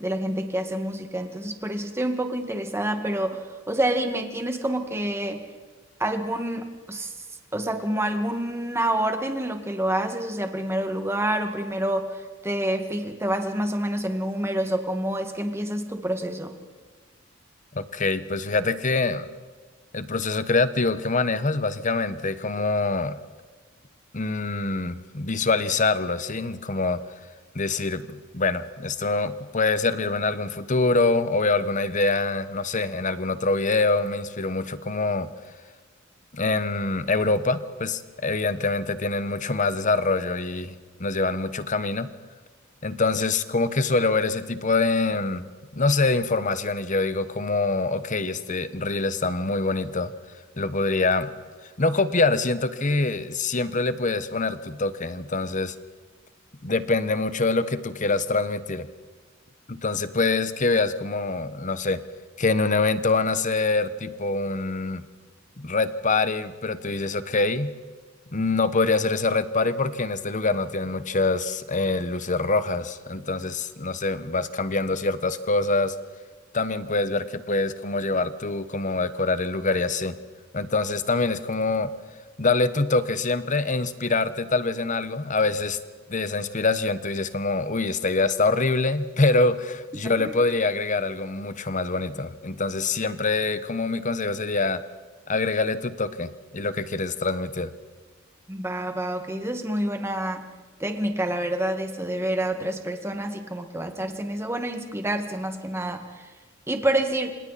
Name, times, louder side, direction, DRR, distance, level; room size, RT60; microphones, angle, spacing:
voice 1, 0.0-5.4 6.0-7.1 7.5-16.5 90.0-90.3 98.5-100.4 100.8-106.3 106.7-107.3, right 1 dB, 15° right, 6 dB, 1.9 m, -28 dB
voice 2, 17.7-19.3 19.9-23.2 24.1-27.0 27.5-35.3 36.3-40.7 41.0-42.1 42.8-50.1 50.6-51.3 51.8-55.7 56.6-58.9 59.7-62.0 62.4-65.0 65.6-67.7 68.3-75.9 76.5-80.1 80.5-81.9 82.4-85.8 86.1-94.8 95.3-97.7, left 3 dB, 40° left, 13 dB, 1.1 m, -25 dB
28.0 x 27.0 x 4.2 m, 1.4 s
head